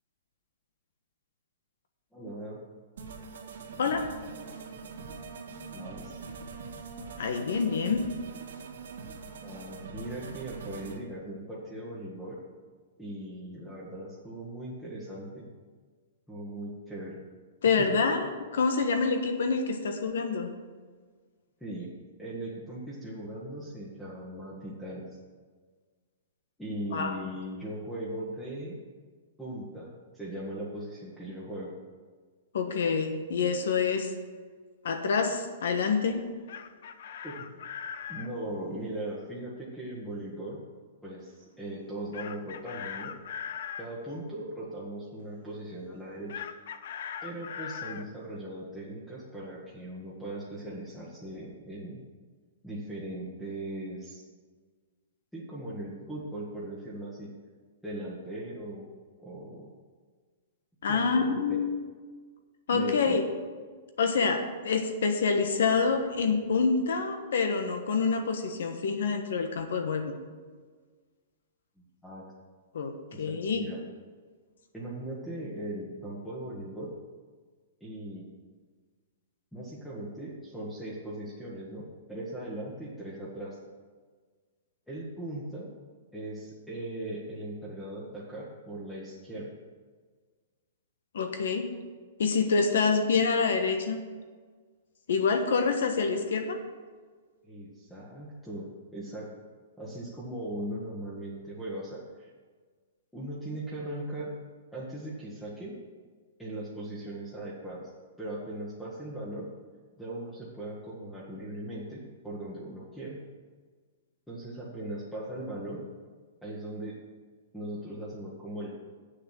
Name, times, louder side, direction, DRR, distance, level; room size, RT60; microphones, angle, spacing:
voice 1, 2.1-2.6 5.6-6.2 9.4-12.4 13.0-15.5 16.3-17.2 17.8-18.0 21.6-21.9 22.2-25.0 26.6-28.8 29.4-31.7 37.2-37.6 38.1-40.6 41.0-43.1 43.8-46.3 47.2-52.0 52.6-54.2 55.3-57.3 57.8-58.9 59.2-59.7 60.9-61.6 62.7-63.2 72.0-72.3 73.1-73.8 74.7-76.9 77.8-78.3 79.5-83.6 84.9-85.7 86.1-89.5 97.4-99.3 99.8-102.3 103.1-104.3 104.7-105.7 106.4-107.9 108.2-109.5 110.0-113.2 114.3-115.8 116.4-117.0 117.5-118.7, right 1 dB, 5° left, -7 dB, 1.4 m, -39 dB
sound 1, 3.0-11.0, right 5 dB, 85° right, 1.9 m, -43 dB
voice 2, 7.2-8.0 17.6-20.5 26.9-27.2 32.5-34.1 34.8-36.2 60.8-61.7 62.7-63.2 64.0-70.1 72.7-73.6 91.1-91.7 92.2-94.0 95.1-96.6, left 5 dB, 75° left, 5 dB, 1.3 m, -27 dB
Chicken rooster, 36.2-38.3 42.1-43.9 46.3-48.1, left 8 dB, 60° left, 0.6 m, -39 dB
8.4 x 6.8 x 7.4 m, 1.5 s
hypercardioid pair, 165°, 0 cm